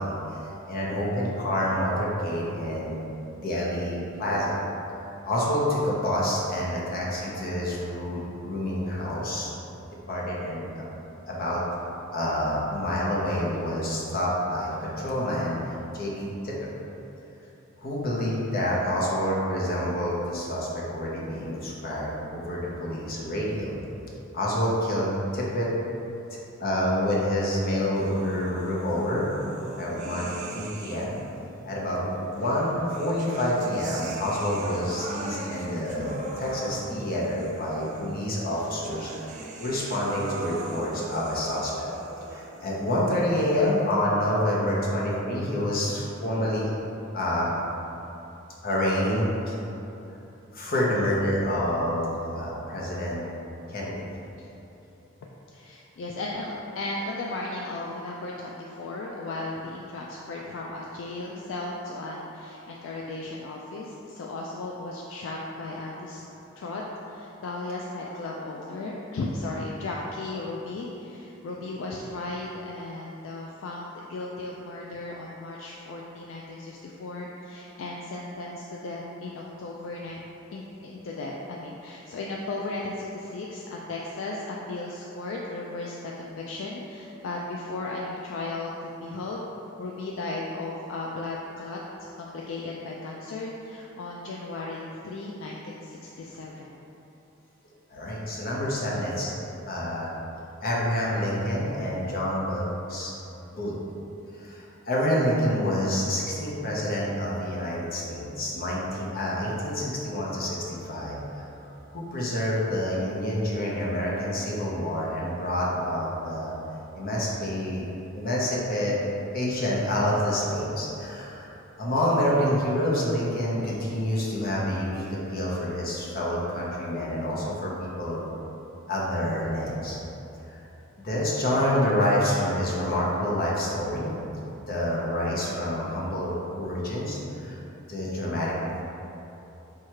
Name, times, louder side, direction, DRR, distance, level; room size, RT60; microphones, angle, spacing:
voice 1, 0.0-3.0 3.4-4.6 5.2-9.5 10.1-10.9 11.3-11.6 12.1-15.6 15.9-16.7 17.8-23.7 24.3-25.7 26.6-29.3 29.8-31.2 31.7-41.9 42.3-46.7 47.1-47.5 48.6-49.5 50.5-53.2 53.7-54.0 97.9-99.3 99.6-100.1 100.6-103.1 103.5-103.7 104.3-111.5 111.9-116.5 116.9-117.8 118.1-119.0 119.3-121.5 121.8-128.3 128.9-130.0 130.5-130.6 131.0-134.2 134.7-137.6 137.9-138.8, left 1 dB, 45° left, -5 dB, 0.8 m, -28 dB
sound 1, 27.9-31.4 32.4-44.0, right 2 dB, 35° right, 0.4 m, -40 dB
voice 2, 55.5-66.2 66.6-80.2 80.5-89.5 89.8-96.7 98.9-99.0, left 2 dB, 65° left, -3 dB, 0.3 m, -36 dB
4.6 x 2.3 x 4.4 m, 3.0 s
head